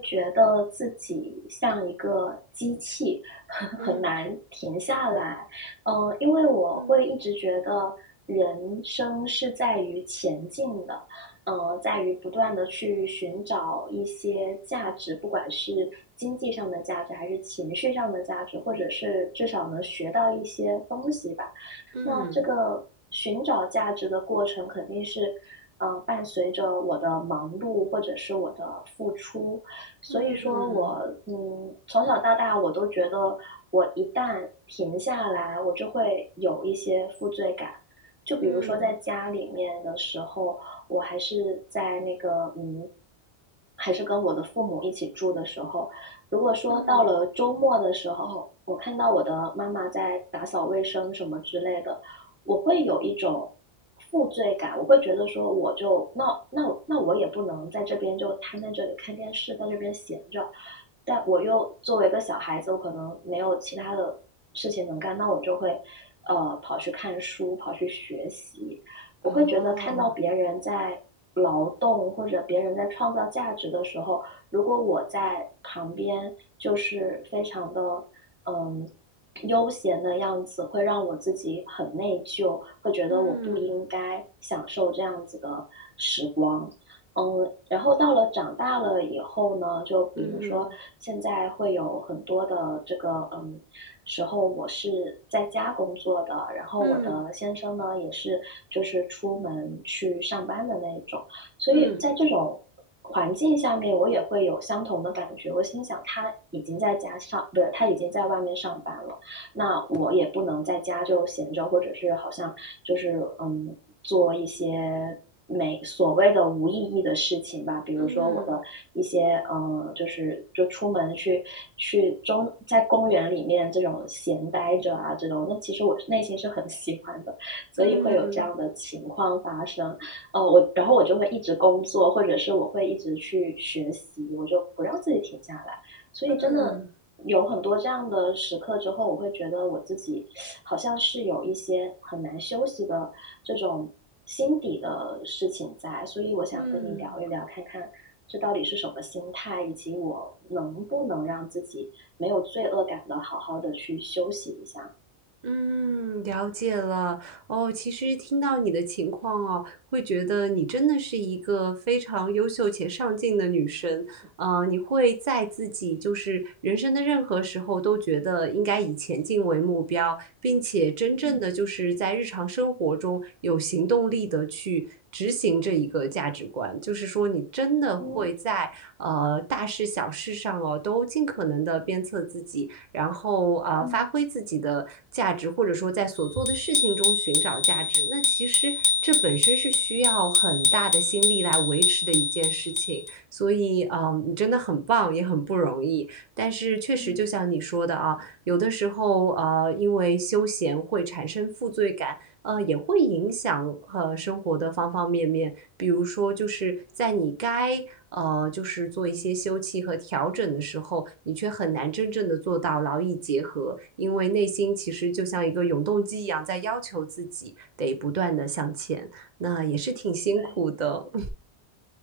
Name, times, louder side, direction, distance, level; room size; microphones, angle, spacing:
voice 1, 0.0-7.9 8.3-22.8 23.1-37.7 38.3-42.9 43.8-53.5 54.1-64.1 64.5-71.0 71.4-76.3 76.6-78.0 78.4-78.9 79.4-86.7 87.1-102.6 103.0-113.7 114.0-115.1 115.5-135.2 135.5-136.8 137.2-143.9 144.3-148.0 148.3-154.9 171.2-171.4 178.0-178.3 183.8-184.0 197.0-197.2 220.4-220.5, right 1 dB, 10° right, 1.5 m, -27 dB
voice 2, 3.8-4.1 6.7-7.0 21.9-22.4 30.1-30.9 38.4-38.9 46.7-47.0 69.2-70.1 83.1-83.7 90.2-90.7 96.8-97.2 101.7-102.0 118.0-118.6 127.8-128.5 136.4-136.9 146.5-147.2 155.4-174.8 175.1-221.3, right 5 dB, 45° right, 0.9 m, -27 dB
Bicycle bell, 186.5-193.1, left 4 dB, 20° left, 1.0 m, -24 dB
8.2 x 3.2 x 3.5 m
omnidirectional pair, 1.1 m